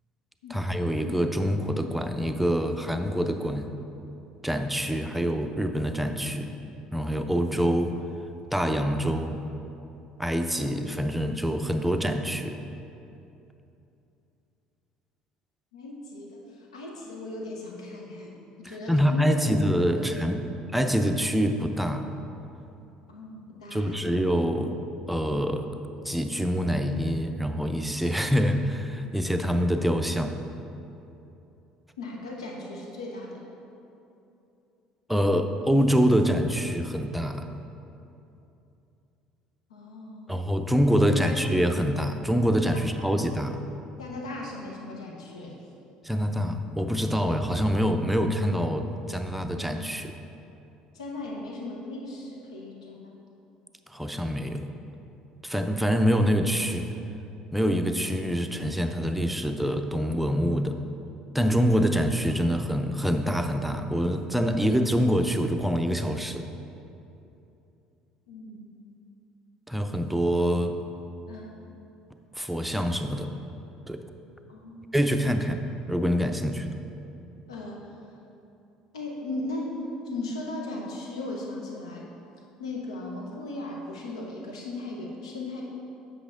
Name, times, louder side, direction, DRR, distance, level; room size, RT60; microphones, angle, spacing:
voice 1, 0.5-3.7 4.4-6.5 6.9-7.9 8.5-9.4 10.2-12.6 18.6-20.4 20.7-22.1 23.7-24.8 25.1-25.7 26.0-30.4 35.1-37.5 40.3-43.6 46.0-50.2 53.9-54.7 55.4-56.9 57.5-60.8 61.3-66.5 69.7-70.7 72.4-73.3 73.9-74.0 74.9-75.6 75.9-76.7, equal, 5° right, 6 dB, 0.5 m, -25 dB
voice 2, 15.7-19.6 19.9-20.1 23.1-24.1 32.0-33.4 39.7-40.4 41.1-41.3 43.0-43.4 44.0-45.6 50.9-53.2 68.3-68.8 71.3-71.6 74.5-74.9 77.5-78.0 78.9-82.1 82.6-85.6, left 2 dB, 80° left, -1 dB, 0.8 m, -37 dB
8.1 x 5.6 x 3.6 m, 2.8 s
figure-of-eight pair, 60°, 3 cm